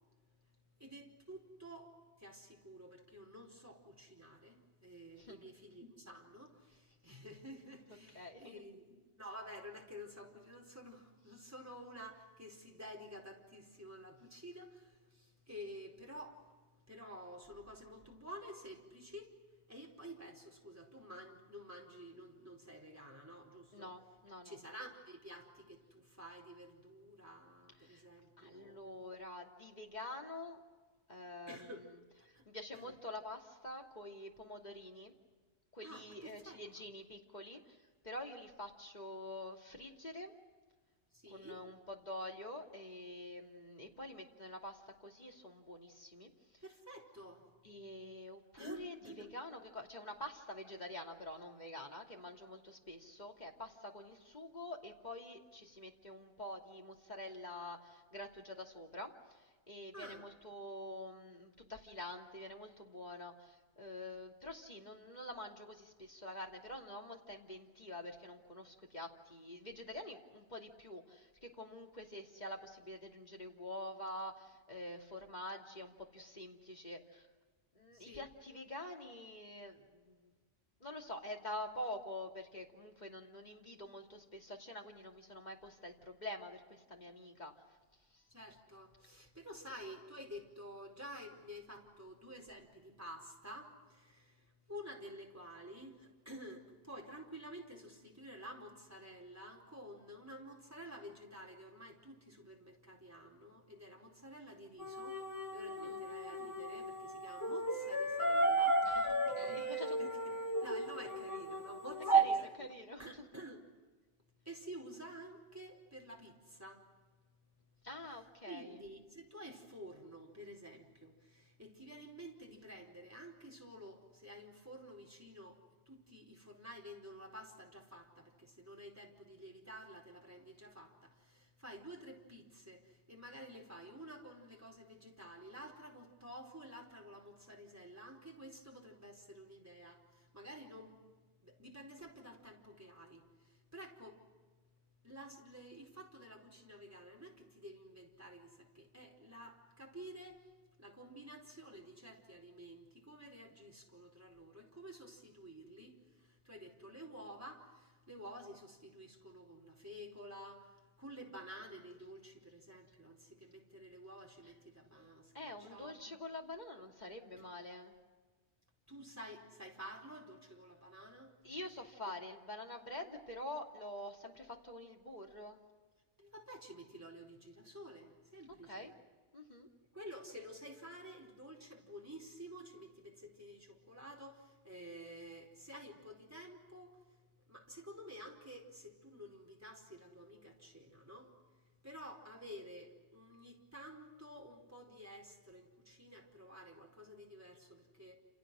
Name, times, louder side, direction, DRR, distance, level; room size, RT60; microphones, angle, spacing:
voice 1, 0.8-19.4 19.7-23.9 24.4-29.0 31.5-31.8 32.2-32.4 32.7-32.9 35.8-36.6 41.1-41.7 46.6-47.5 48.6-49.3 59.9-60.3 77.9-78.2 88.3-108.9 109.2-112.7 113.0-113.6 114.4-116.9 118.5-141.0 141.4-144.3 145.0-166.2 167.4-167.5 168.9-171.5 176.2-178.9 179.9-198.2, equal, 15° right, 1 dB, 4.7 m, -52 dB
voice 2, 8.1-8.6 23.7-24.6 27.8-28.1 28.4-30.6 31.1-31.9 32.3-35.1 35.7-37.8 38.0-40.4 41.3-46.6 47.6-77.3 77.7-80.3 80.8-87.5 88.1-88.3 105.8-106.0 108.8-110.0 112.1-113.2 117.8-118.8 164.4-164.5 165.3-168.0 171.4-175.6 178.7-178.9 179.3-179.7, left 1 dB, 35° left, 1 dB, 2.9 m, -47 dB
sound 1, 104.8-112.2, right 2 dB, 15° left, 1.6 m, -34 dB
29.5 x 28.5 x 6.3 m, 1.4 s
omnidirectional pair, 1.2 m